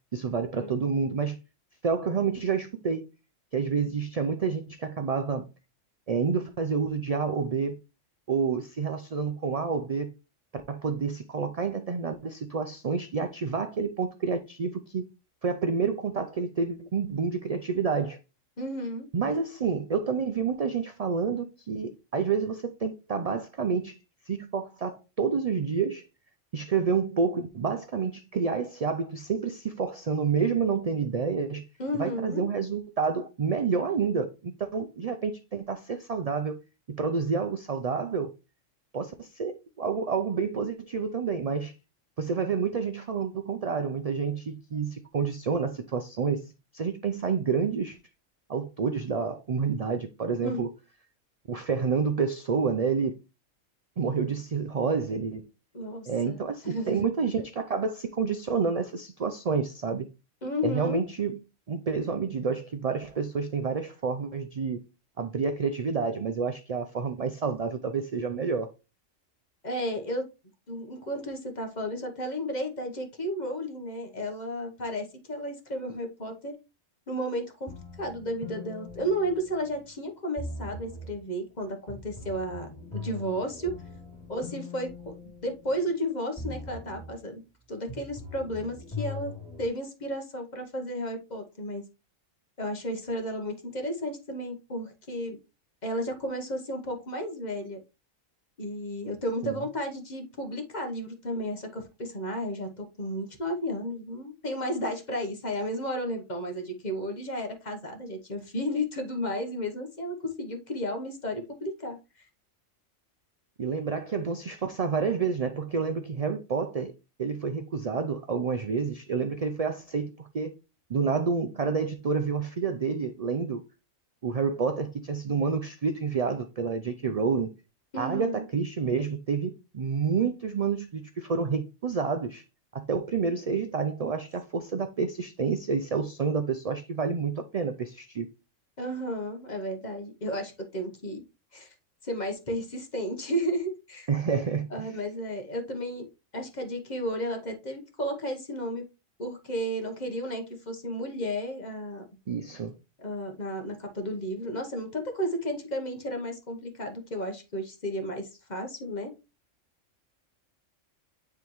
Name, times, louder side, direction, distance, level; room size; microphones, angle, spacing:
voice 1, 0.1-1.4 1.8-3.1 3.5-5.5 6.1-7.8 8.3-10.1 10.7-15.0 15.4-18.2 19.1-24.0 24.3-26.0 26.5-31.7 31.9-36.6 36.9-38.3 38.9-41.7 42.2-48.0 48.5-50.7 51.5-53.2 54.0-55.4 56.1-60.1 60.6-61.4 61.7-64.8 65.2-68.7 99.4-99.6 113.6-116.9 117.2-120.6 120.9-123.6 124.2-127.5 128.0-132.4 132.7-138.3 144.1-144.9 152.3-152.8, right 5 dB, 70° right, 0.3 m, -29 dB
voice 2, 18.6-19.1 31.8-32.4 50.4-50.6 55.7-56.4 56.6-57.1 60.4-61.0 69.6-70.3 70.7-76.5 77.1-83.7 84.3-85.2 85.4-87.4 87.7-89.3 89.6-91.8 92.6-95.4 95.8-97.8 98.6-112.0 127.9-128.4 138.8-141.2 141.5-141.7 142.0-144.1 144.7-146.1 146.3-148.8 149.2-152.0 153.0-159.1, equal, 35° left, 1.1 m, -33 dB
sound 1, 77.7-79.9 80.4-81.2 81.9-86.0 86.4-87.2 87.9-89.7, left 3 dB, 10° right, 2.5 m, -41 dB
9.5 x 3.4 x 3.0 m
omnidirectional pair, 1.3 m